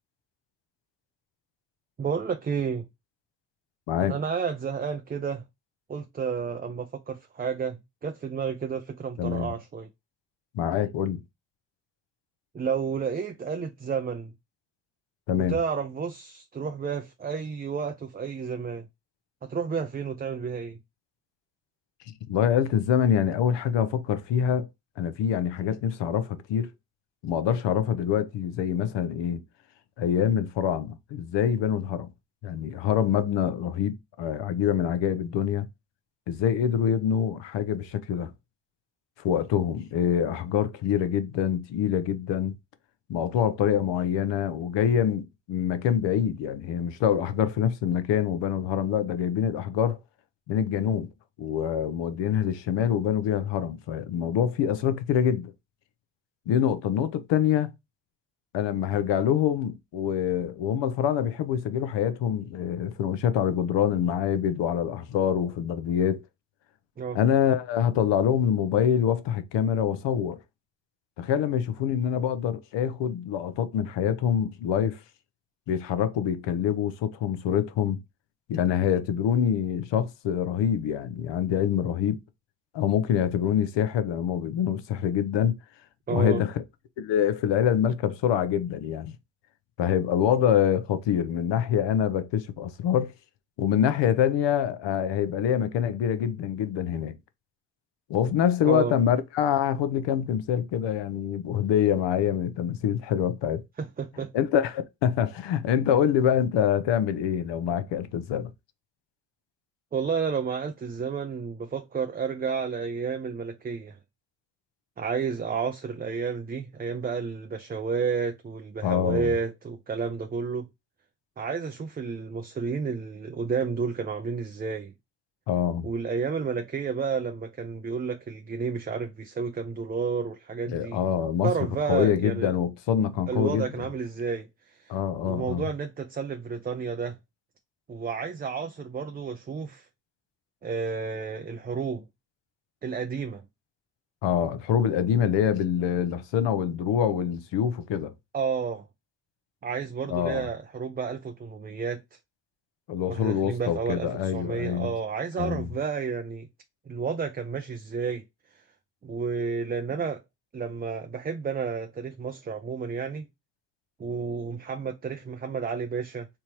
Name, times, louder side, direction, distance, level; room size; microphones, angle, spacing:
voice 1, 2.0-2.9 4.0-5.4 5.9-9.9 12.5-14.3 15.3-18.9 19.4-20.8 67.0-67.2 86.1-86.4 98.6-98.9 103.8-104.3 109.9-114.0 115.0-120.7 121.4-124.9 125.8-131.0 131.4-132.5 133.3-135.0 135.2-137.2 137.9-139.9 140.6-142.0 142.8-143.4 148.3-148.9 149.6-152.2 153.1-156.5 156.9-158.2 158.5-158.6 159.0-160.2 160.5-163.3 164.0-166.3, right 5 dB, 20° right, 0.4 m, -31 dB
voice 2, 9.2-9.5 10.5-11.2 15.3-15.6 22.3-24.7 25.0-26.7 27.2-29.4 30.0-32.1 32.4-35.7 36.3-38.3 39.2-42.5 43.1-50.0 50.5-51.1 51.4-55.5 56.5-57.7 58.5-66.2 67.1-70.4 71.2-75.0 75.7-78.0 78.5-82.2 82.7-85.5 86.1-86.6 87.0-89.2 89.8-93.1 93.6-97.2 98.1-103.6 104.3-108.5 118.8-119.3 125.5-125.9 130.7-131.5 131.9-133.7 134.9-135.7 144.2-148.1 150.1-150.5 152.9-154.9 155.4-155.7, left 9 dB, 65° left, 0.8 m, -25 dB
3.5 x 2.9 x 2.9 m
hypercardioid pair, 50°, 46 cm